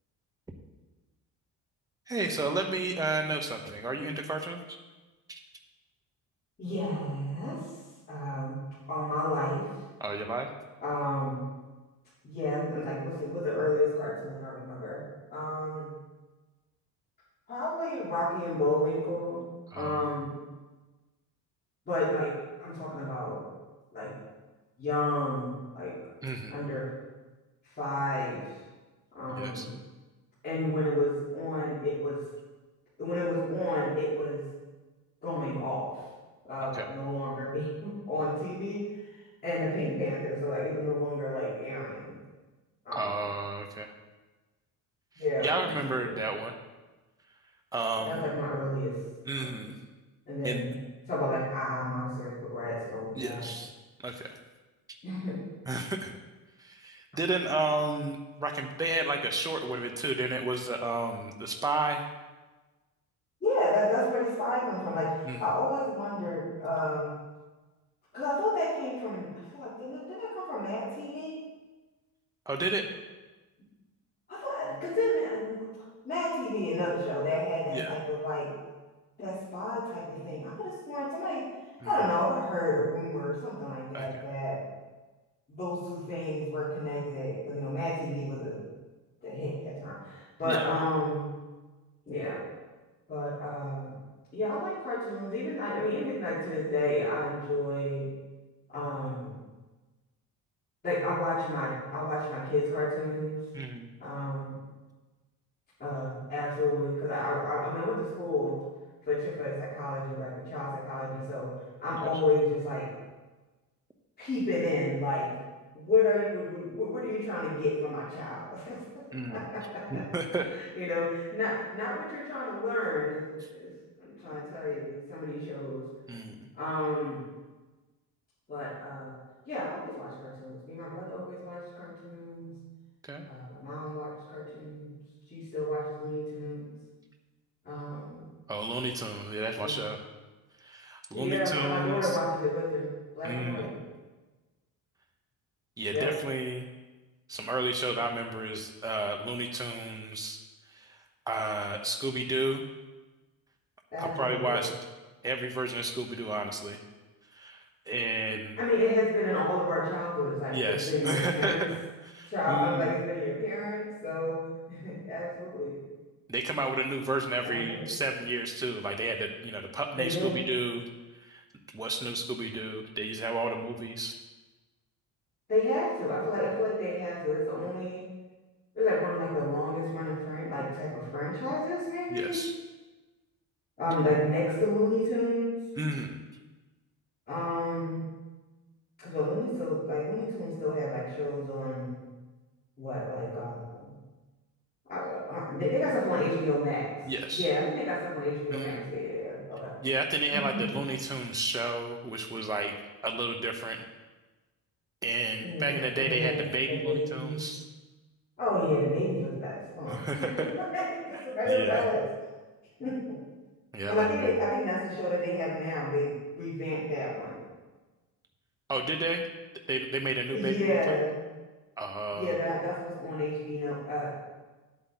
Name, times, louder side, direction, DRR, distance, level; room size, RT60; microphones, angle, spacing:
voice 1, 2.1-4.8 5.3-5.4 10.0-10.5 19.7-20.0 26.2-26.5 29.3-29.7 36.7-36.9 42.9-43.9 45.4-46.5 47.7-48.2 49.3-49.8 50.4-50.7 53.2-53.7 54.0-54.4 55.7-56.1 56.6-62.1 65.3-65.5 72.5-72.9 77.7-77.9 81.8-81.9 83.9-84.2 90.4-90.7 103.5-103.9 119.1-119.5 119.9-120.5 126.1-126.5 133.0-133.2 138.5-140.0 140.6-142.1 143.2-143.8 145.8-146.7 147.3-150.4 150.7-151.0 151.3-152.6 154.0-154.7 155.2-156.8 157.3-158.6 160.5-161.8 162.0-163.0 166.3-170.8 171.1-171.4 171.7-174.1 182.1-182.5 185.8-186.2 197.1-197.5 198.5-198.9 199.8-202.7 203.0-203.8 205.0-207.6 209.9-210.5 211.1-211.8 213.7-214.3 218.7-219.3 219.7-220.7 221.8-222.4, right 2 dB, 10° right, 4 dB, 0.9 m, -32 dB
voice 2, 6.6-7.6 8.1-8.6 8.9-9.6 10.8-11.4 12.2-15.0 15.3-15.9 17.5-19.4 19.7-20.4 21.9-22.3 22.6-23.4 23.9-24.1 24.8-25.9 26.5-26.9 27.8-28.4 29.1-29.7 30.4-32.2 33.0-34.4 35.2-36.0 36.4-38.8 39.4-42.2 42.9-43.2 45.2-46.3 48.0-49.0 49.4-49.5 50.3-50.7 51.1-53.4 55.0-55.4 63.4-67.2 68.1-71.4 74.3-75.6 76.0-78.6 79.2-81.4 81.8-84.6 85.5-88.6 89.2-91.3 92.1-92.4 93.1-94.0 94.3-98.1 98.7-99.3 100.8-103.4 104.0-104.6 105.8-108.6 109.1-111.5 111.8-112.9 114.2-115.3 115.7-118.8 119.3-120.0 120.6-123.7 124.0-125.8 126.6-127.3 128.5-129.1 129.5-132.5 133.2-135.0 135.3-136.7 137.6-138.3 139.6-139.8 141.1-143.7 145.9-146.1 153.9-154.6 158.6-161.7 162.3-164.4 164.7-165.8 167.4-167.9 169.9-170.4 175.5-178.0 178.8-182.4 183.8-185.6 187.3-188.1 189.0-192.0 192.8-194.0 194.9-196.9 197.3-199.7 200.3-200.6 205.4-207.4 208.4-210.3 210.7-212.0 212.8-213.2 213.9-217.4 220.3-221.2 222.1-224.1, left 1 dB, 25° left, -12 dB, 3.7 m, -31 dB
10.5 x 8.3 x 4.0 m, 1.2 s
cardioid pair, 145°, 37 cm